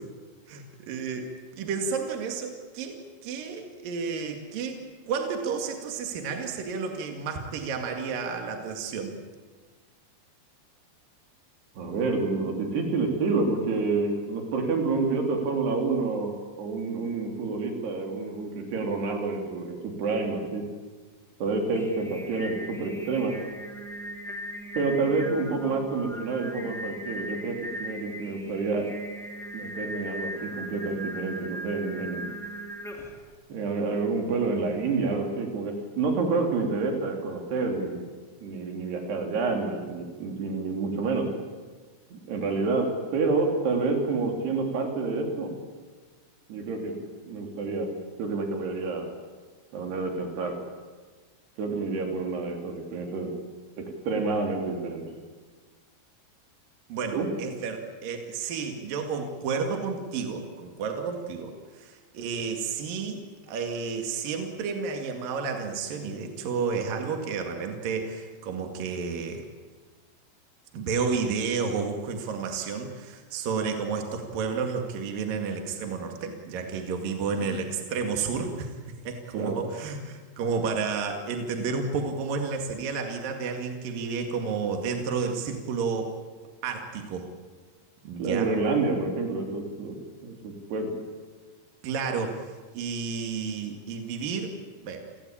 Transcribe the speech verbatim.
Eh, y pensando en eso, ¿qué, qué, eh, qué, ¿cuál de todos estos escenarios sería lo que más te llamaría la atención? A ver, los difíciles estilos, porque, por ejemplo, un piloto de Fórmula uno o un, un futbolista, un, un Cristiano Ronaldo en su, en su prime, ¿sí? Puede ser sensaciones súper extremas, pero tal vez un poco más convencional, un poco más parecido. Yo creo que sí me, me gustaría meterme en algo así completamente diferente, no sé, en, en, en algún pueblo en la India, algo así, porque no son pueblos que me interesa conocer, ni, ni, ni viajar allá, ni, ni, ni, ni mucho menos, en realidad, pero tal vez como siendo parte de esto, yo creo que me gustaría, creo que me cambiaría la manera de pensar. Creo que me iría por una de esas experiencias extremadamente diferentes. Bueno, Esther, eh, sí, yo concuerdo contigo, concuerdo contigo. Eh, sí, eh, siempre me ha llamado la atención y de hecho es algo que de repente como que veo videos o busco información sobre como estos pueblos, los que viven en el extremo norte, ya que yo vivo en el extremo sur, como... como para entender un poco cómo es la, sería la vida de alguien que vive como dentro del círculo ártico. ¿Ya? Groenlandia, por ejemplo, es un pueblo. Claro, y, y vivir, bueno,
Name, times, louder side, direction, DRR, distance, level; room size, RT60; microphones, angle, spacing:
voice 1, 0.5-9.2 56.9-63.2 63.5-69.5 70.7-78.7 79.1-86.2 86.6-87.3 88.0-88.5 91.8-94.5 94.8-95.1, right 5 dB, 65° right, 4 dB, 3.7 m, -31 dB
voice 2, 11.8-16.3 16.6-20.6 21.4-23.3 24.8-28.9 29.5-32.3 33.5-38.1 38.4-41.3 42.1-45.5 46.5-46.9 47.2-47.9 48.2-49.1 49.7-50.6 51.6-53.3 53.8-55.0 57.1-57.3 77.4-77.5 79.3-79.6 88.2-90.0 90.2-90.9, right 3 dB, 90° right, 3 dB, 5.4 m, -28 dB
Singing, 21.5-33.3, right 1 dB, ahead, 2.3 m, -39 dB
29.5 x 18.0 x 8.8 m, 1.4 s
omnidirectional pair, 4.6 m